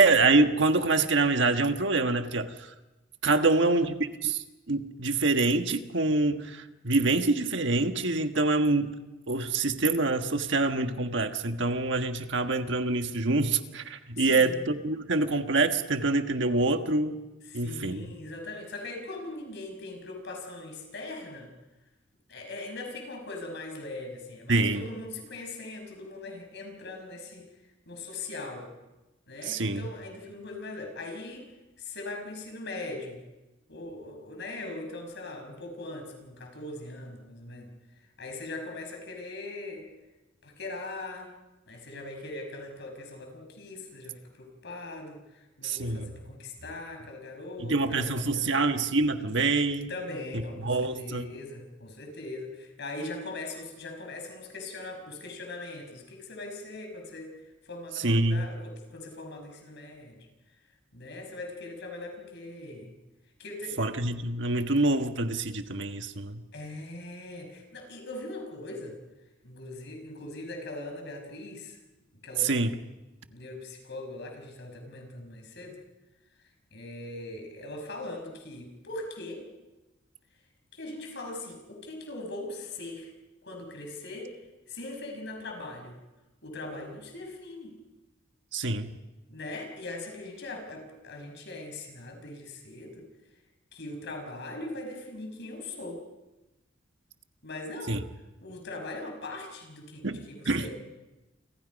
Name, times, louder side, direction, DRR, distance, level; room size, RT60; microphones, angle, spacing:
voice 1, 0.0-2.7 3.2-8.9 9.3-17.2 17.5-18.1 24.5-24.9 29.5-29.8 45.6-46.1 47.6-49.9 50.3-51.3 58.0-58.5 63.8-66.4 72.4-72.7 88.5-88.9 97.9-98.0 100.0-100.7, right 3 dB, 65° right, 7 dB, 1.5 m, -26 dB
voice 2, 3.3-3.7 14.2-14.6 17.5-21.5 22.3-27.4 27.9-28.7 29.3-31.5 31.8-33.2 33.7-37.7 38.2-39.8 40.4-41.3 41.7-48.7 49.9-57.3 57.7-60.2 60.9-62.9 63.4-63.8 66.5-69.0 69.4-71.8 72.2-72.5 73.3-75.8 76.7-79.4 80.7-83.1 83.4-84.3 84.7-86.0 86.4-87.7 89.3-93.1 93.7-96.0 97.4-98.0 98.4-100.7, left 2 dB, 60° left, 4 dB, 5.7 m, -40 dB
29.0 x 26.0 x 5.3 m, 1.1 s
head